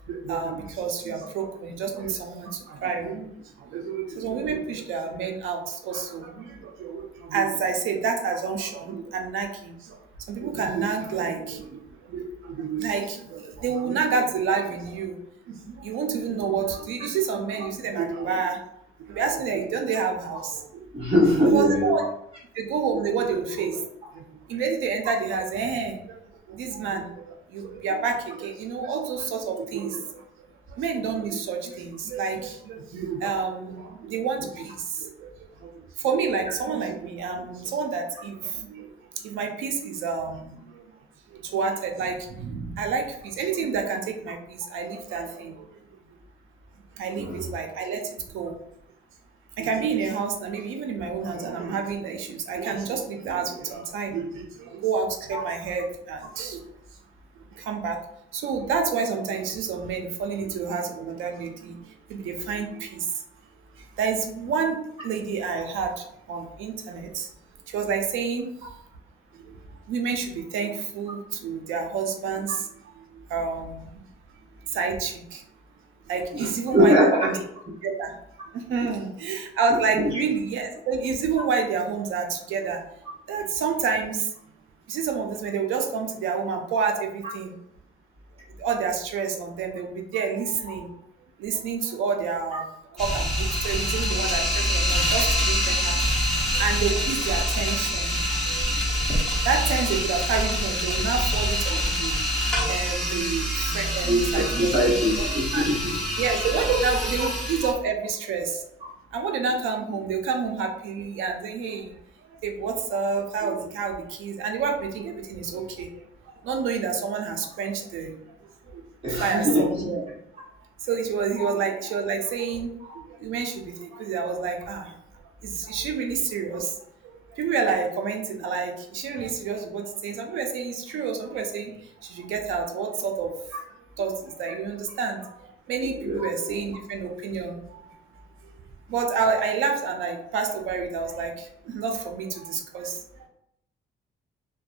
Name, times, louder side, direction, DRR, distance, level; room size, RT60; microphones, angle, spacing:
voice 1, 0.1-3.3 3.6-10.0 10.3-11.8 12.1-15.2 15.5-18.6 19.1-20.8 21.4-22.0 22.5-23.8 24.1-26.2 26.5-30.2 30.7-35.3 35.6-35.7 36.0-38.9 39.2-40.4 40.7-40.8 41.4-45.6 47.0-48.0 48.3-48.5 49.6-56.6 57.6-58.0 58.3-61.8 62.1-63.1 64.0-67.3 67.7-68.5 69.9-72.7 73.3-73.9 74.7-75.4 76.1-77.4 77.8-78.1 78.5-82.8 83.3-84.3 84.9-87.5 88.6-91.0 91.4-92.7 92.9-98.6 99.4-104.8 105.2-105.3 105.5-108.6 109.1-111.9 112.4-115.9 116.4-118.2 118.7-118.8 119.1-120.0 120.9-124.9 125.4-126.7 127.0-131.8 132.0-133.6 134.0-135.3 135.7-137.9 138.9-143.0, right 5 dB, 85° right, 3 dB, 0.5 m, -29 dB
voice 2, 20.9-21.9 47.2-47.4 55.3-55.4 76.4-77.2 79.9-80.0 92.5-92.6 104.0-105.8 119.0-119.7 121.4-121.5 122.9-123.0 136.0-136.2, equal, 30° right, -6 dB, 1.3 m, -21 dB
sound 1, 93.0-107.7, equal, 5° left, 1.0 m, -26 dB
2.5 x 2.2 x 2.4 m, 0.75 s
cardioid pair, 90°, 20 cm